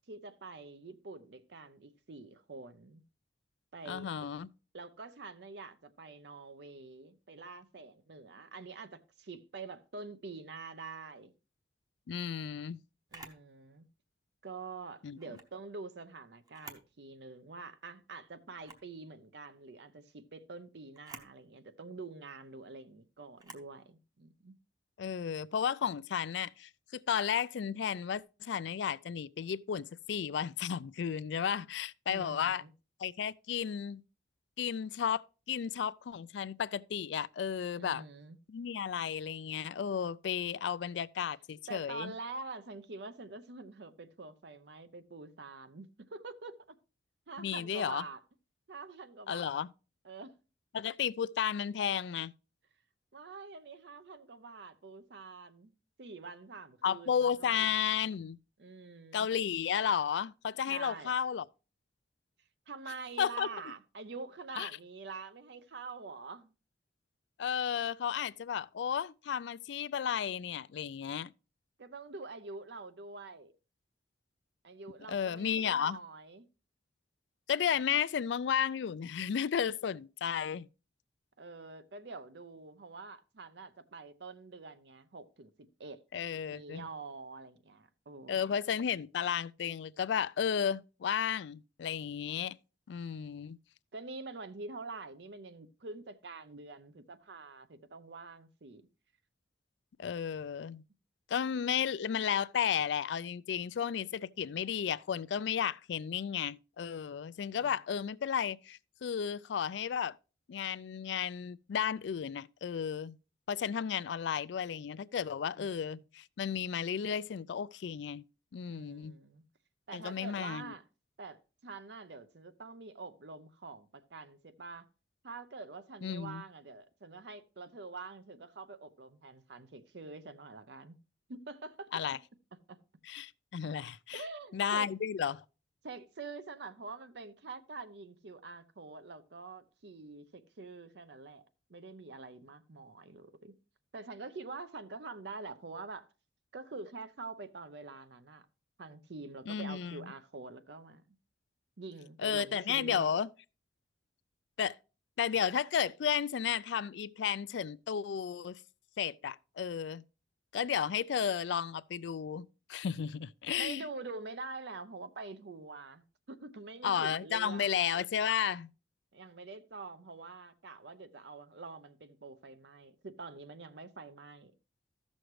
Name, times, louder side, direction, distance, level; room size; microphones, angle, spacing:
voice 1, 0.1-3.0 3.7-4.1 4.7-11.3 13.1-13.9 14.4-24.5 32.1-32.7 37.8-38.4 41.7-46.8 47.3-48.2 48.7-49.6 50.0-50.3 53.1-55.7 56.0-57.6 58.6-59.3 60.7-61.1 62.7-66.5 71.8-73.5 74.6-76.5 81.4-86.0 86.5-88.6 93.9-98.9 107.6-107.8 115.6-115.7 118.7-119.4 119.9-120.8 121.2-124.9 125.2-131.0 131.3-131.9 132.7-132.8 134.1-134.9 135.8-141.4 141.7-143.5 143.9-146.1 146.5-148.5 148.8-151.0 151.8-153.1 163.6-167.7 169.1-174.5, right 3 dB, 65° right, 0.7 m, -46 dB
voice 2, 3.9-4.5 12.1-12.8 15.0-15.2 25.0-32.6 33.0-34.0 34.6-38.0 38.5-42.1 47.4-48.0 49.3-49.7 50.7-52.3 56.8-58.4 59.1-61.5 63.2-63.5 64.6-64.7 67.4-71.3 75.1-76.0 77.5-80.7 86.1-86.9 88.3-92.6 92.9-93.6 100.0-100.8 101.3-110.2 110.5-113.2 113.5-118.2 118.5-119.2 119.9-120.7 126.0-126.4 131.9-132.2 133.0-134.2 134.5-135.4 149.5-150.1 152.2-153.3 154.6-154.8 155.2-158.6 159.0-160.0 160.5-163.8 166.8-168.7, left 8 dB, 75° left, 0.3 m, -33 dB
Camera, 13.1-13.4 15.2-15.5 16.4-16.9 17.4-17.5 18.5-18.9 20.9-21.3 23.4-23.7, right 3 dB, 20° right, 0.9 m, -50 dB
14.5 x 6.3 x 3.1 m
head